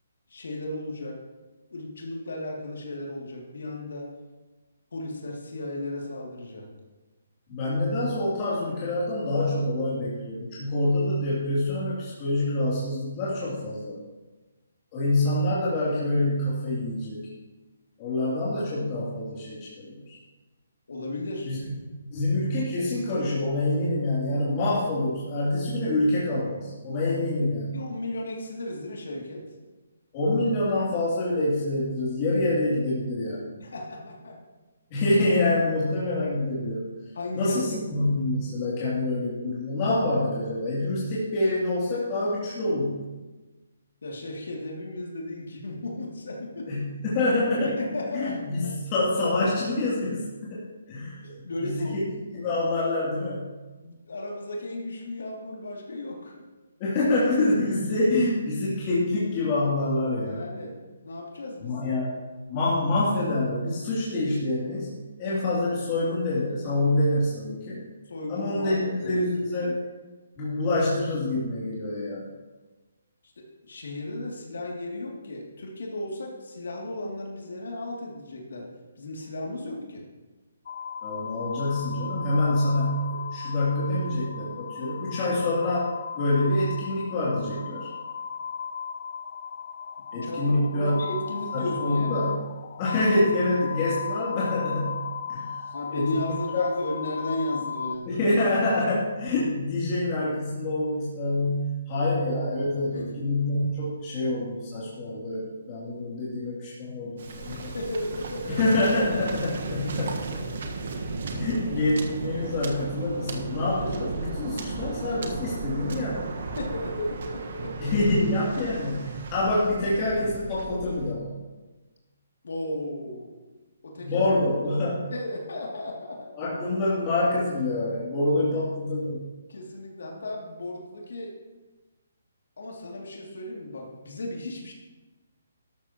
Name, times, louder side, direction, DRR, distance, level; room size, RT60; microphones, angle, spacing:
voice 1, 0.3-1.2 1.7-4.1 4.9-6.7 20.9-21.5 27.7-29.4 33.6-34.4 37.1-37.9 44.0-46.8 47.6-48.7 51.2-52.0 53.8-56.4 60.2-61.8 68.1-69.2 73.4-78.7 79.0-80.0 90.1-92.2 95.7-98.0 102.9-103.2 107.5-108.6 110.7-110.9 116.6-117.9 122.4-123.4 123.8-124.3 124.6-124.8 125.1-126.3 128.5-128.6 129.5-131.3 132.6-134.7, left 1 dB, 80° left, -1 dB, 2.6 m, -35 dB
voice 2, 7.5-14.0 14.9-17.3 18.0-20.2 21.4-21.6 21.8-27.8 30.1-33.6 34.9-36.9 37.3-43.1 46.7-47.8 48.1-52.0 52.3-53.6 56.8-60.4 61.6-62.2 62.5-64.9 65.2-67.8 68.3-69.8 70.4-72.3 81.0-85.9 86.1-87.9 90.1-91.0 91.5-92.4 92.8-95.6 95.9-96.7 98.0-107.8 108.5-110.5 111.3-116.2 117.8-121.4 124.0-125.0 126.3-129.2, left 2 dB, 30° left, -9 dB, 2.9 m, -26 dB
sound 1, 80.7-98.0, left 7 dB, 55° left, 0.6 m, -36 dB
Waves surf, 107.2-121.1, right 3 dB, 60° right, 1.4 m, -35 dB
13.0 x 12.5 x 3.0 m, 1.2 s
hypercardioid pair, 160°, 0 cm